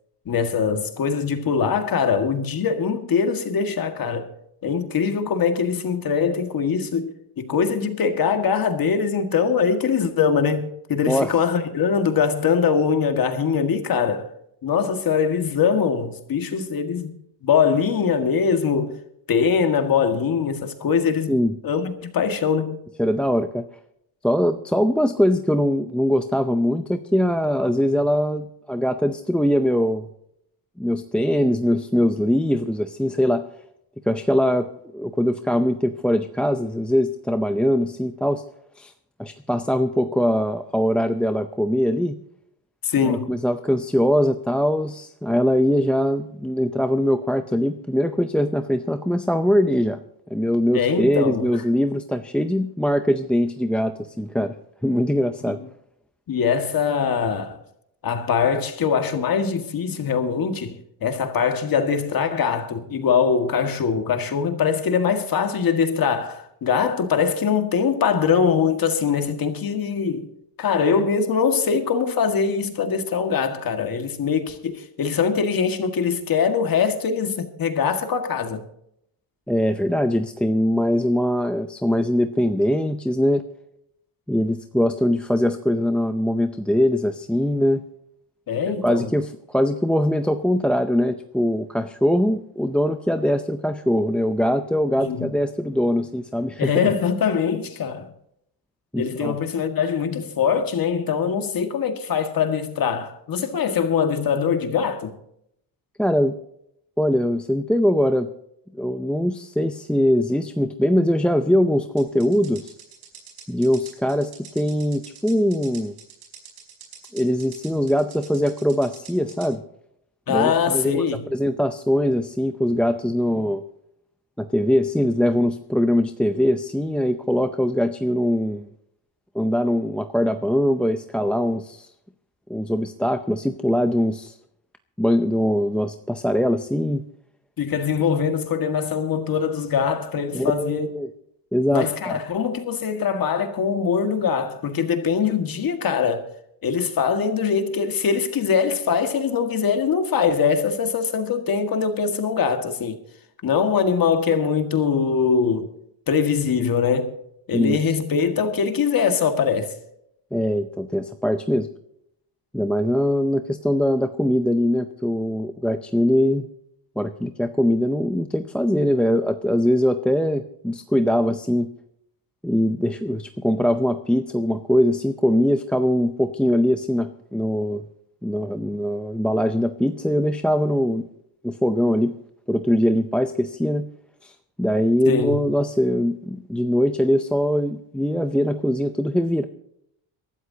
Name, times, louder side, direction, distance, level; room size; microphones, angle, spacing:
voice 1, 0.3-4.3 4.6-14.3 14.6-17.1 17.4-19.0 19.3-21.3 21.6-22.8 42.8-43.3 50.7-51.4 55.5-55.6 56.3-57.6 58.0-70.3 70.6-78.6 88.5-89.1 95.0-95.3 96.6-98.1 99.0-105.1 120.3-121.2 137.6-140.9 141.7-146.3 146.6-153.0 153.4-155.7 156.1-157.1 157.5-159.8 185.1-185.4, left 6 dB, 45° left, 1.9 m, -22 dB
voice 2, 23.0-23.6 24.2-30.1 30.8-33.5 34.1-38.4 38.8-38.9 39.2-42.2 43.0-50.0 50.3-54.6 54.8-55.6 79.5-83.5 84.3-87.8 88.8-96.7 98.9-99.4 106.0-106.4 107.0-108.3 108.7-112.7 113.5-114.3 114.6-115.9 117.1-119.6 120.3-123.6 124.4-128.7 129.3-131.9 132.5-134.4 135.0-137.0 140.3-141.1 141.5-142.2 157.5-157.8 160.3-161.7 162.5-166.5 167.0-171.7 172.4-177.8 178.2-181.1 181.4-182.1 182.5-183.9 184.2-189.4, equal, ahead, 0.5 m, -22 dB
sound 1, 112.0-119.5, right 7 dB, 85° right, 4.9 m, -45 dB
23.5 x 13.0 x 2.8 m
cardioid pair, 125°, 47 cm